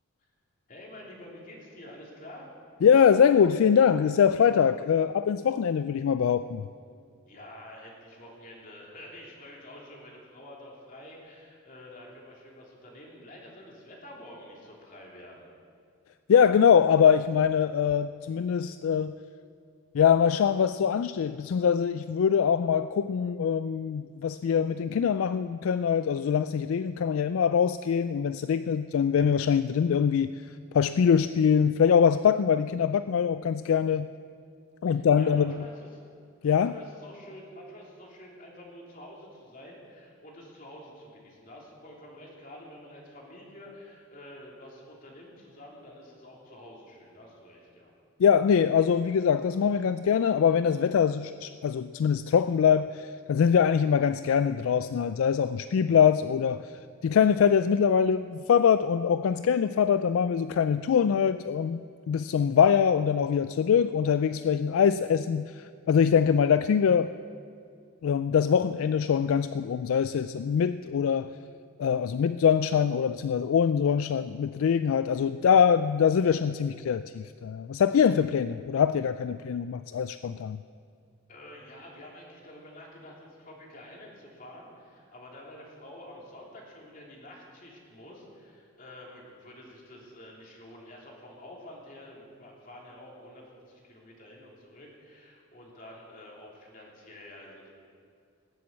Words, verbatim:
Hey, mein Lieber, wie geht's dir? Alles klar? Ja, sehr gut, vielen Dank. Ist ja Freitag. Äh, ab ins Wochenende, würde ich mal behaupten. Ja, endlich Wochenende. Ich freue mich auch schon. Meine Frau hat auch frei. Äh, da können wir schön was unternehmen. Leider soll das Wetter morgen nicht so prall werden. Ja, genau, aber ich meine, äh, zumindest, äh, ja, mal schauen, was so ansteht. Beziehungsweise ich würde auch mal gucken, ähm, was wir mit den Kindern machen können. Halt. Also solange es nicht regnet, kann man ja immer rausgehen. Und wenn es regnet, dann werden wir wahrscheinlich drin irgendwie ein paar Spiele spielen. Vielleicht auch was backen, weil die Kinder backen halt auch ganz gerne. Und dann, Ja, äh, manchmal ist es, manchmal ist ja. es auch schön, manchmal ist es auch schön, einfach nur zu Hause zu sein und es zu Hause zu genießen. Da hast du vollkommen recht. Gerade wenn man als Familie äh, was unternimmt zusammen, dann ist es auch zu Hause schön. Da hast du recht, ja. Ja, nee, also wie gesagt, das machen wir ganz gerne, aber wenn das Wetter so- also zumindest trocken bleibt, dann sind wir eigentlich immer ganz gerne draußen halt, sei es auf dem Spielplatz oder die Kleine fährt jetzt mittlerweile Fahrrad und auch ganz gerne Fahrrad, dann machen wir so kleine Touren halt ähm, bis zum Weiher und dann auch wieder zurück, unterwegs vielleicht ein Eis essen. Also ich denke mal, da kriegen wir ähm, das Wochenende schon ganz gut um, sei es jetzt mit oder äh, also mit Sonnenschein oder beziehungsweise ohne Sonnenschein, mit Regen halt. Also da, da sind wir schon ziemlich kreativ. Da. Was habt ihr denn für Pläne? Oder habt ihr gar keine Pläne und macht es alles spontan? Äh, ja, wir haben eigentlich darüber nachgedacht, ins Tropical Island zu fahren, aber da meine Frau am Sonntag schon wieder in die Nachtschicht muss, äh, wür- würde sich das äh, nicht lohnen. Erstmal vom Aufwand her, wir fa- fahren ja auch hundertfünfzig Kilometer hin und zurück und dann äh, auch finanziell. Also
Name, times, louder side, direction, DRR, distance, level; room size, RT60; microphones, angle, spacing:
voice 1, 0.7-2.5 7.3-15.5 34.9-35.9 36.5-47.9 81.3-97.7, left 1 dB, 40° left, -2 dB, 3.2 m, -48 dB
voice 2, 2.8-6.7 16.3-19.2 19.9-30.4 30.7-34.1 34.8-35.5 36.4-36.7 48.2-56.7 57.0-67.1 68.0-71.3 71.8-80.6, left 7 dB, 70° left, 12 dB, 0.3 m, -23 dB
19.5 x 7.5 x 8.3 m, 2.3 s
head